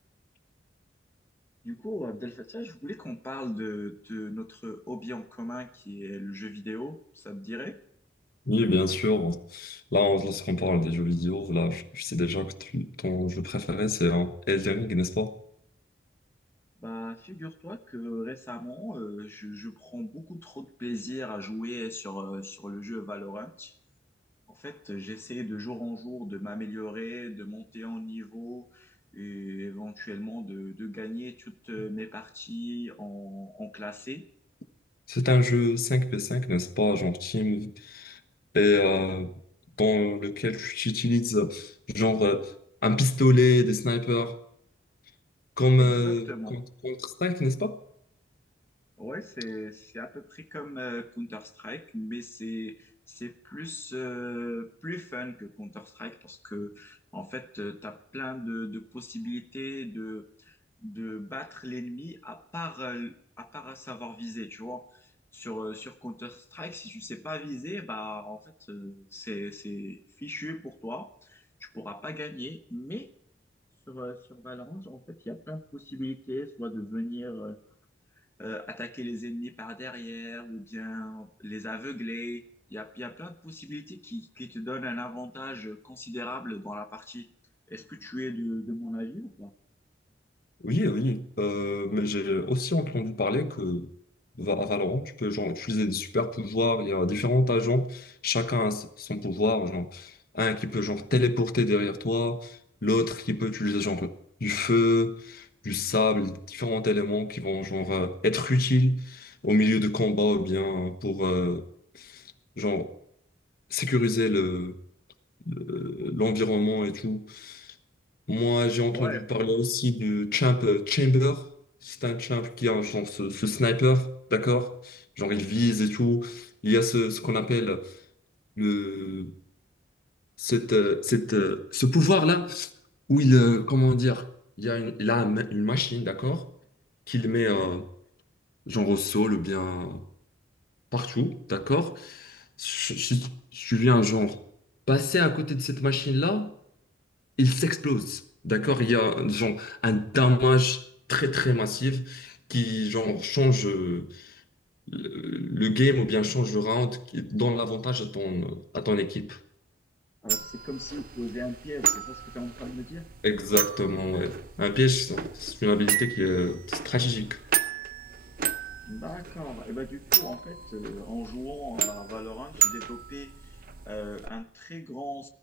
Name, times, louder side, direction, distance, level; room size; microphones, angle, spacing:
voice 1, 1.6-7.8 16.8-23.8 24.5-34.2 45.8-46.6 49.0-60.6 60.8-73.1 73.9-77.6 78.4-82.4 82.7-87.3 87.7-89.5 118.9-119.3 137.4-137.7 160.2-163.0 168.9-173.6 173.8-175.3, left 1 dB, 15° left, 1.1 m, -38 dB
voice 2, 8.5-15.3 35.1-38.2 38.5-39.3 39.8-42.5 42.8-44.4 45.6-47.8 90.6-93.9 94.4-104.1 104.4-111.7 111.9-112.2 112.6-112.9 113.7-114.8 115.5-117.7 118.3-121.5 121.8-127.9 128.6-129.3 130.4-132.7 133.1-134.3 134.6-136.4 137.1-137.8 138.7-140.0 140.9-144.4 144.9-146.5 147.4-150.8 151.1-154.3 154.9-159.4 163.2-167.4, left 2 dB, 55° left, 1.2 m, -26 dB
sound 1, 160.3-174.3, right 10 dB, 50° right, 0.7 m, -32 dB
19.5 x 13.5 x 4.5 m
head